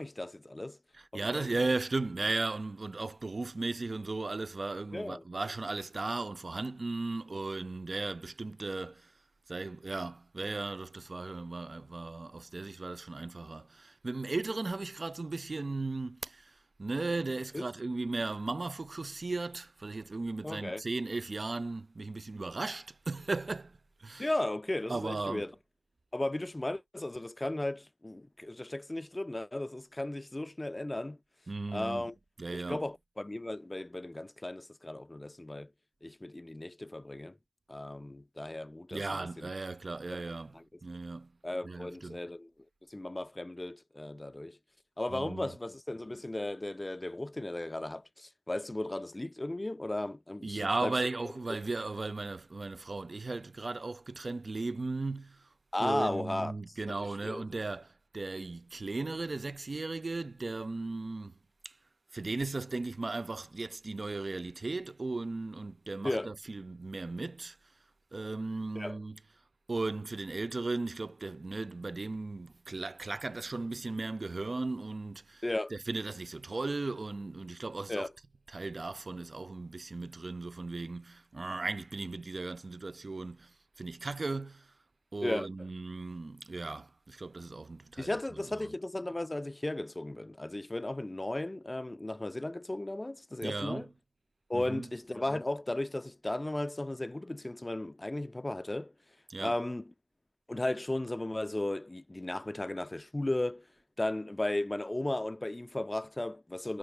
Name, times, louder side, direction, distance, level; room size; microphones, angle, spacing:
voice 1, 0.0-0.8 1.1-1.6 4.9-5.2 17.5-17.7 20.4-20.8 24.2-25.5 26.1-31.2 31.7-32.2 32.5-35.7 36.0-37.4 37.7-39.5 40.1-40.2 40.5-40.8 41.4-42.5 42.9-44.6 45.0-51.0 55.7-57.5 66.0-66.3 68.8-69.0 75.4-75.7 77.9-78.1 85.2-85.7 88.0-93.9 94.5-98.9 99.4-99.9 100.5-103.7 104.0-106.8, left 1 dB, 25° left, 0.3 m, -35 dB
voice 2, 0.9-9.1 9.5-16.4 16.8-23.7 24.0-24.4 24.9-25.5 31.5-32.1 32.4-32.9 38.9-40.5 40.8-41.3 41.6-42.2 45.1-45.6 50.4-55.4 55.8-57.9 58.1-61.3 62.1-67.6 68.1-69.2 69.7-78.1 78.5-83.5 83.8-84.7 85.1-88.7 93.4-93.9 94.5-94.9 99.3-99.6, right 3 dB, 50° right, 0.4 m, -36 dB
5.0 x 2.9 x 3.3 m
wide cardioid pair, 60°, 0 cm